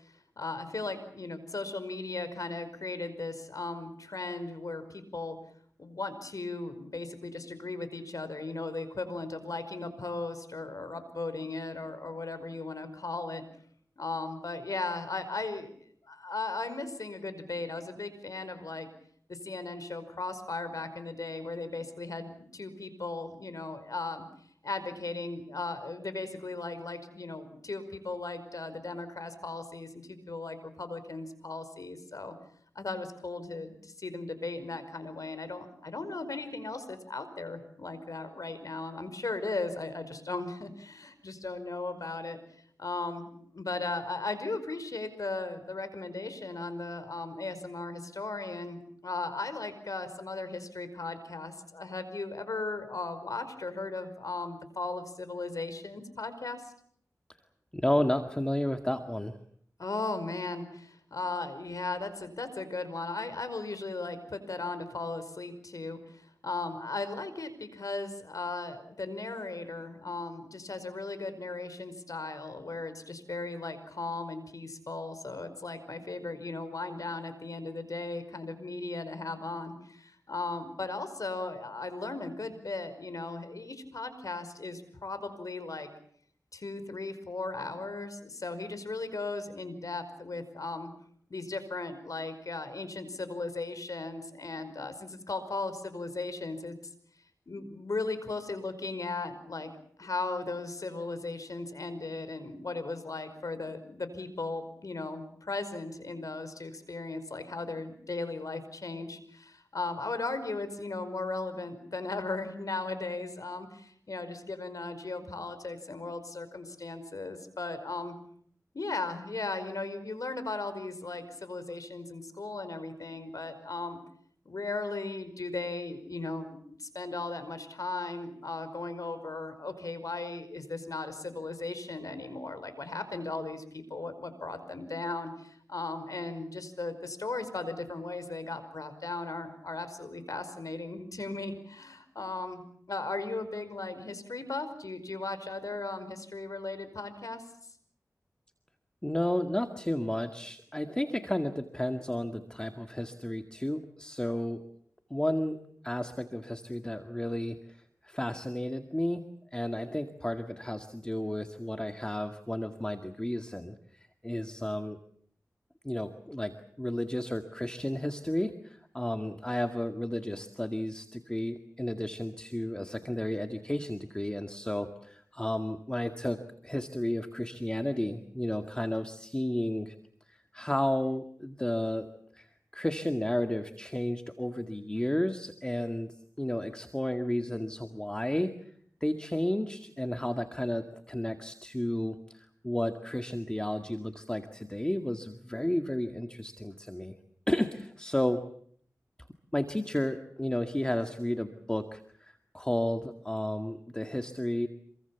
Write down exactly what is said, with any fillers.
Uh, I feel like, you know, social media kind of created this um, trend where people want to basically just agree with each other, you know, the equivalent of liking a post or, or upvoting it or, or whatever you want to call it. Um, but yeah, I, I, I miss seeing a good debate. I was a big fan of like the C N N show Crossfire back in the day, where they basically had two people, you know, um, advocating, uh, they basically like, liked, you know, two people liked uh, the Democrats' policies and two people liked Republicans' policies. So I thought it was cool to, to see them debate in that kind of way. And I don't, I don't know of anything else that's out there like that right now. I'm sure it is. I, I just don't, just don't know about it. Um, but uh, I, I do appreciate the, the recommendation on the um, A S M R Historian. Uh, I like uh, some other history podcasts. Have you ever uh, watched or heard of um, the Fall of Civilizations podcast? No, not familiar with that one. Oh man, uh, yeah, that's a that's a good one. I, I will usually like put that on to fall asleep to. Um, I like it because uh, the narrator um, just has a really good narration style where it's just very like calm and peaceful. So it's like my favorite, you know, wind down at the end of the day kind of media to have on. Um, but also I learn a good bit, you know, each podcast is probably like two, three, four hours. So he just really goes in depth with um, these different like uh, ancient civilizations. And uh, since it's called Fall of Civilizations, it's really closely looking at like how those civilizations ended and what it was like for the, the people, you know, present in those to experience like how their daily life changed. Um, I would argue it's, you know, more relevant than ever nowadays, um, you know, just given uh, geopolitics and world circumstances. But um, yeah, yeah, you know, you, you learn about all these like civilizations in school and everything, but um, rarely do they, you know, spend all that much time uh, going over, okay, why is this not a civilization anymore? Like what happened to all these people? What, what brought them down? Um, and just the, the stories about the different ways they got brought down are, are absolutely fascinating to me. Um, uh, are you a big like history buff? Do you, do you watch other um, history related podcasts? No, not too much. I think it kind of depends on the type of history too. So one aspect of history that really fascinated me, and I think part of it has to do with what I have one of my degrees in, is um, you know, like religious or Christian history. Um, I have a religious studies degree in addition to a secondary education degree, and so um, when I took history of Christianity, you know, kind of seeing how the Christian narrative changed over the years and, you know, exploring reasons why they changed and how that kind of connects to what Christian theology looks like today was very, very interesting to me. So my teacher, you know, he had us read a book called um, The History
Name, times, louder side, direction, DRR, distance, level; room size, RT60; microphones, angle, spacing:
voice 1, 0.0-5.4 5.8-13.4 14.0-15.7 16.0-18.9 19.3-24.2 24.6-32.3 32.7-42.4 42.8-56.7 59.8-85.9 86.5-90.9 91.3-96.7 97.5-99.7 100.0-118.1 118.7-124.0 124.4-142.6 142.9-147.4, left 3 dB, 65° left, 11 dB, 5.1 m, -37 dB
voice 2, 57.7-59.4 149.0-154.6 155.1-155.6 155.8-159.3 159.5-165.0 165.8-179.9 180.3-182.1 182.3-188.5 189.0-197.1 197.5-198.4 199.5-204.7, left 1 dB, 15° left, 7 dB, 2.1 m, -32 dB
27.5 x 23.5 x 7.2 m, 0.63 s
cardioid pair, 45°, 6 cm